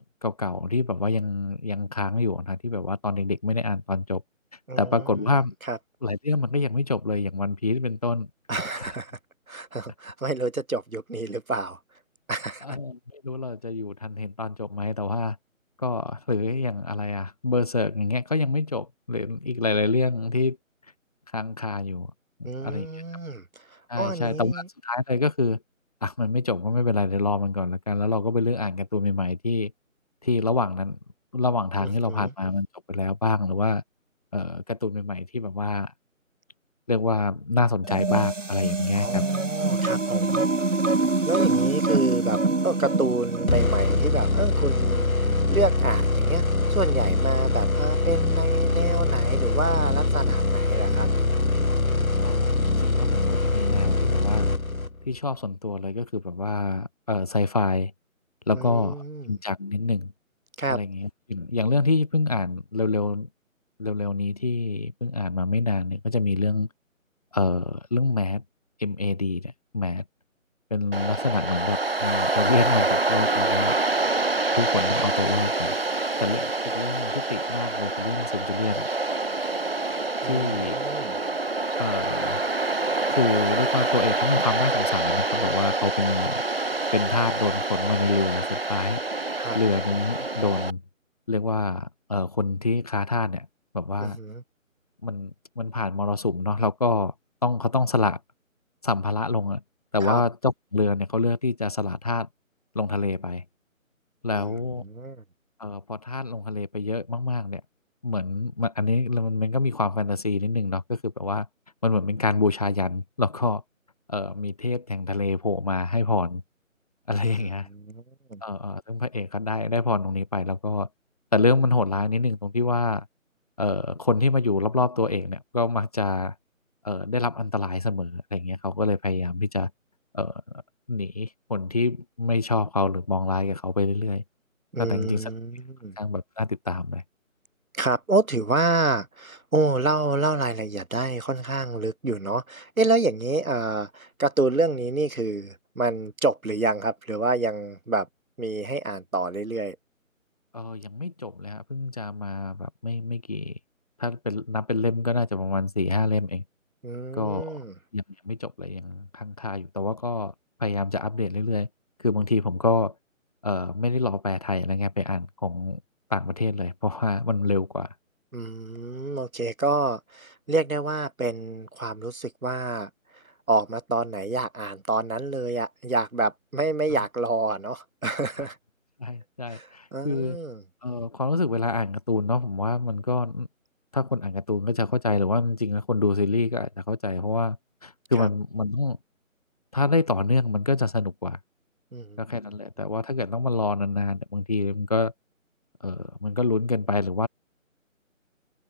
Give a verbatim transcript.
เก่า ๆ ที่แบบว่ายัง ยังค้างอยู่อะครับ ที่แบบว่าตอนเด็ก ๆ ไม่ได้อ่านตอนจบ อืแต่ปรากฏม ว่า ครับ หลายเรื่องมันก็ยังไม่จบเลย อย่าง One Piece เป็นต้น ไม่รู้จะจบยุคนี้หรือเปล่า? เออ ไม่รู้เราจะอยู่ทันเห็นตอนจบไหม แต่ว่าก็ หรืออย่างอะไรอะ Berserk อย่างเงี้ย ก็ยังไม่จบ หรืออีกหลาย ๆ เรื่องที่ค้างคาอยู่ อือะไรอย่างเงี้ยครับ ม อ้อ อันใช่ ๆ แต่ว่านี้ สุดท้ายเลยก็คือ อะ มันไม่จบก็ไม่เป็นไร เดี๋ยวรอมันก่อนแล้วกัน แล้วเราก็ไปเลือกอ่านการ์ตูนใหม่ ๆ ที่ ที่ระหว่างนั้น ระหว่างทาองือฮที่เราึ ผ่านมามันจบไปแล้วบ้าง หรือว่า เอ่อ การ์ตูนใหม่ ๆ ที่แบบว่า เรียกว่าน่าสนใจบ้าง อะไรอย่างเงี้ยอ๋อ ครับ ครับผม แล้วอย่างงี้คือแบบพวกการ์ตูนใหม่ ๆ ที่แบบ เออ คุณเลือกอ่านอย่างเงี้ย ส่วนใหญ่มาแบบ อ่า เป็นในแนวไหน หรือว่าลักษณะไหนเหรอครับ? เออ จริง ๆ แล้วผมก็จะมีแนวที่แบบว่า ที่ชอบส่วนตัวเลย ก็คือแบบว่า เอ่อ ไซไฟ แล้อืวก็จริงม จังนิดหนึ่ง ครอะับ ไรอย่างเงี้ย อย่าง อย่างเรื่องที่เพิ่งอ่านเร็ว ๆ เร็ว ๆ นี้ที่เพิ่งอ่านมาไม่นานเนี่ย ก็จะมีเรื่อง เอ่อ เรื่อง MAD M-A-D เนี่ย MAD เป็นลักษณะเหมือนแบบ เอ่อ เอเลียนมาบุกโลก แล้วก็ผู้คนต้องเอาตัวรอดกัน แต่เรื่อง อีกเรื่องหนึ่งที่ติดมากเลยคือเรื่อง Centurion อืที่ ม เอ่อ คือเรียกว่าตัวเอกเขามีความน่าสงสารนะ เขาบอกว่าเขาเป็น เป็นทาสโดนขนมาในเรือ สุดท้ายครับ เรือนี้โดน เรียกว่า เอ่อ คนที่ค้าทาสเนี่ย แบบว่า อือฮึ มัน มันผ่านมรสุมเนาะ แล้วก็ต้อง เขาต้องสละสัมภาระลงอะ แต่วคร่าับ เจ้าของเรือเนี่ยเขาเลือกที่จะสละทาสลงทะเลไป แลอื้ว ม เอ่อ พอทาสลงทะเลไปเยอะมาก ๆ เนี่ย เหมือน ม อันนี้แล้วมัน มันก็มีความแฟนทาซีนิดหนึ่งเนาะ ก็คือแบบว่ามันเหมือนเป็นการบูชายัญ แล้วก็ เอ่อ มีเทพแห่งทะเลโผล่มาให้พร อะไร ออย่างเงี้ย ืม เออ ๆ ซึ่งพระเอกก็ได้ ได้พรตรงนี้ไป แล้วก็ แต่เรื่องมันโหดร้ายนิดหนึ่งตรงที่ว่า เอ่อ คนที่มาอยู่รอบ ๆ ตัวเอกเนี่ย ก็มักจะ เอ่อ ได้รับอันตรายเสมอ อะไรอย่างเงี้ย เขาก็เลยพยายามที่จะ เอ่อ หนีคนที่ไม่ชอบเขา หรือมองร้ายกับเขาไปเรื่อย ๆ อก็แต่จริง ๆ สนุกดี ค่อนข้ืม างแบบน่าติดตามเลย ครับ โอ้ ถือว่า โอ้ เล่า เล่ารายละเอียดได้ค่อนข้างลึกอยู่เนาะ เอ๊ะ แล้วอย่างงี้ อ่า การ์ตูนเรื่องนี้นี่คือมันจบหรือยังครับ? หรือว่ายังแบบมีให้อ่านต่อเรื่อย ๆ? เออ ยังไม่จบเลยครับ เพิ่งจะมาแบบไม่ ไม่กี่ ถ้าเป็น นับเป็นเล่มก็น่าจะประมาณ สี่ห้า เล่มเอง อืก็ม ยัง ยังไม่จบเลย ยังค้างคาอยู่ แต่ว่าก็พยายามจะอัปเดตเรื่อย ๆ คือบางทีผมก็ เอ่อ ไม่ได้รอแปลไทยอะไรเงี้ย ไปอ่านของต่างประเทศเลย เพราะว่ามันเร็วกว่า อืม โอเค ก็เรียกได้ว่าเป็นความรู้สึกว่า ออกมาตอนไหนอยากอ่านตอนนั้นเลยอะ อยากแบบไม่ ไม่อยากรออะเนาะ ใช่ เๆ คือ ออ เอ่อ ความรู้สึกเวลาอ่านการ์ตูนเนาะ ผมว่ามันก็ อ ถ้าคนอ่านการ์ตูนก็จะเข้าใจ หรือว่าจริง ๆ แล้วคนดูซีรีส์ก็อาจจะเข้าใจ เพราะว่าคือมครััน บ มันต้อง ถ้าได้ต่อเนื่องมันก็จะสนุกกว่า อืก็แค่นั้นแหละ แต่ว่าถ้าเกิดต้องมารอนาน ๆ เนี่ย บางทีมันก็ เอ่อ มันก็ลุ้นเกินไป หรือว่า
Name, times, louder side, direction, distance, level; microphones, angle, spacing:
voice 1, 0.0-4.2 4.8-5.5 6.0-8.3 8.8-8.9 12.6-15.4 15.8-20.6 21.3-22.1 22.4-23.0 23.9-25.6 26.0-29.7 30.2-31.0 31.3-33.8 34.3-35.9 36.9-39.2 52.2-54.5 55.1-57.9 58.5-60.1 60.7-63.3 63.8-66.7 67.3-68.4 68.8-70.0 70.7-73.8 74.5-75.7 76.2-78.9 80.2-80.8 81.8-82.5 83.1-86.4 86.9-89.0 89.5-90.8 91.3-93.5 93.7-94.2 95.0-97.1 97.4-98.2 98.8-99.6 99.9-102.3 102.7-103.4 104.2-104.8 105.6-107.6 108.0-111.5 111.8-113.6 114.1-116.4 117.1-117.7 118.4-120.9 121.3-123.1 123.6-126.3 126.8-129.7 130.1-130.4 130.9-134.2 134.8-135.3 136.0-137.0 150.5-153.6 154.0-156.4 157.1-157.5 157.9-160.3 160.6-161.7 162.0-162.9 163.4-165.8 166.1-167.9 176.9-177.0 179.0-180.4 180.8-183.5 183.9-187.6 187.8-189.0 189.7-191.4 192.2-195.1 195.8-197.3, left 3 dB, 25° left, 5.6 m, -26 dB
voice 2, 4.7-5.1 5.6-5.8 8.5-9.1 9.5-11.8 12.3-12.8 22.4-24.7 31.8-32.3 38.9-51.1 58.5-59.3 60.6-60.8 80.2-81.2 89.3-89.6 94.0-94.4 100.0-100.2 104.4-104.5 104.8-105.2 117.2-118.0 118.3-118.4 134.7-135.9 137.7-148.1 148.4-149.8 156.8-157.7 168.3-178.6 179.5-180.6 188.2-188.3 191.9-192.2, right 2 dB, 80° right, 5.1 m, -28 dB
sound 1, 37.8-44.2, right 3 dB, 60° right, 3.2 m, -25 dB
sound 2, 43.5-55.1, left 2 dB, 80° left, 6.2 m, -23 dB
Waves surf, 70.9-90.7, right 3 dB, 45° right, 4.7 m, -26 dB
figure-of-eight pair, 180°, 41 cm